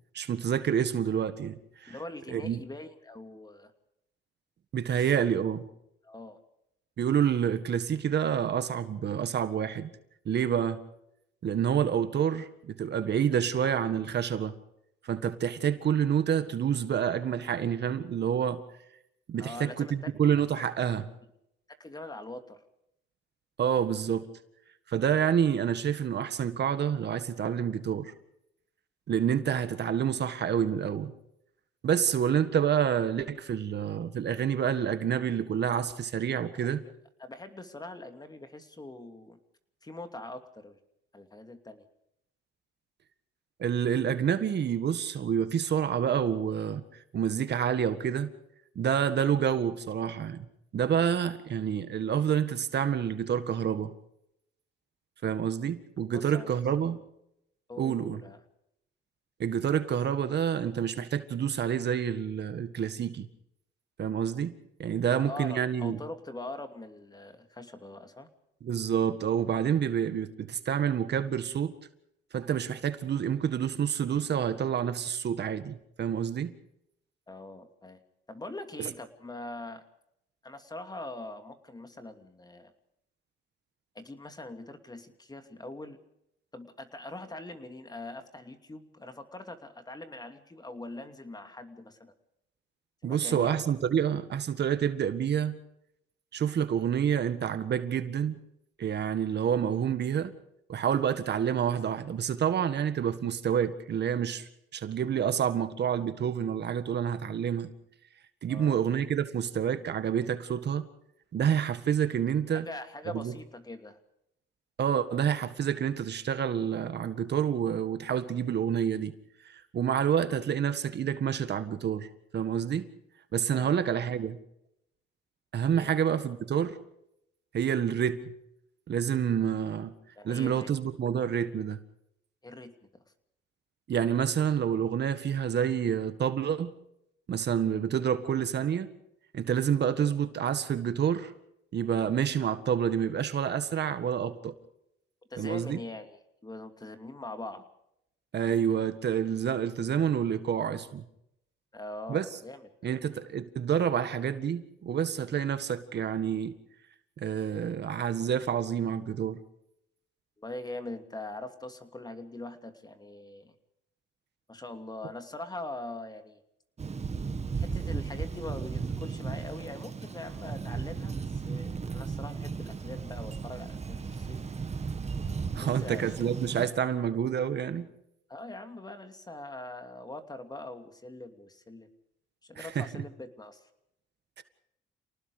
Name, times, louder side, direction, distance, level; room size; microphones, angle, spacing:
voice 1, 0.1-1.9 2.3-2.6 4.7-5.6 7.0-9.9 10.3-10.8 11.4-14.5 15.0-18.6 19.3-21.0 23.6-24.3 24.9-28.1 29.1-31.1 31.8-36.8 43.6-46.8 47.1-48.3 48.8-50.5 50.7-53.9 55.2-57.0 57.8-58.2 59.4-63.3 64.0-66.0 68.6-71.7 72.3-76.5 93.0-95.6 96.3-98.4 98.8-100.3 100.7-107.7 108.4-110.9 111.3-112.7 113.1-113.3 114.8-119.1 119.5-122.1 122.3-122.9 123.3-124.4 125.5-126.8 127.5-128.3 128.9-129.9 130.3-131.8 133.9-136.7 137.3-138.9 139.3-141.3 141.7-144.5 145.4-145.8 148.3-151.0 152.1-152.3 152.8-156.5 157.2-159.4 175.5-177.9 182.6-182.9 184.4-184.5, right 8 dB, 60° right, 1.7 m, -28 dB
voice 2, 1.9-3.7 4.9-5.0 6.0-6.4 19.4-20.1 21.8-22.6 32.1-32.2 36.5-36.6 37.2-39.4 39.8-40.8 41.1-41.8 56.1-57.0 57.7-58.4 65.0-68.3 77.3-78.0 78.3-79.8 80.4-82.7 83.9-86.0 86.5-92.1 93.0-93.6 108.5-108.8 112.5-114.0 123.5-123.8 125.7-126.0 130.2-130.7 132.4-133.0 145.3-147.6 151.7-152.7 160.4-163.5 164.5-166.4 167.6-174.4 175.6-176.1 178.3-181.9 182.4-183.7, left 2 dB, 20° left, 2.7 m, -42 dB
Thunder, 166.8-176.7, right 5 dB, 35° right, 1.7 m, -35 dB
28.5 x 19.0 x 5.0 m
cardioid pair, 90°, 20 cm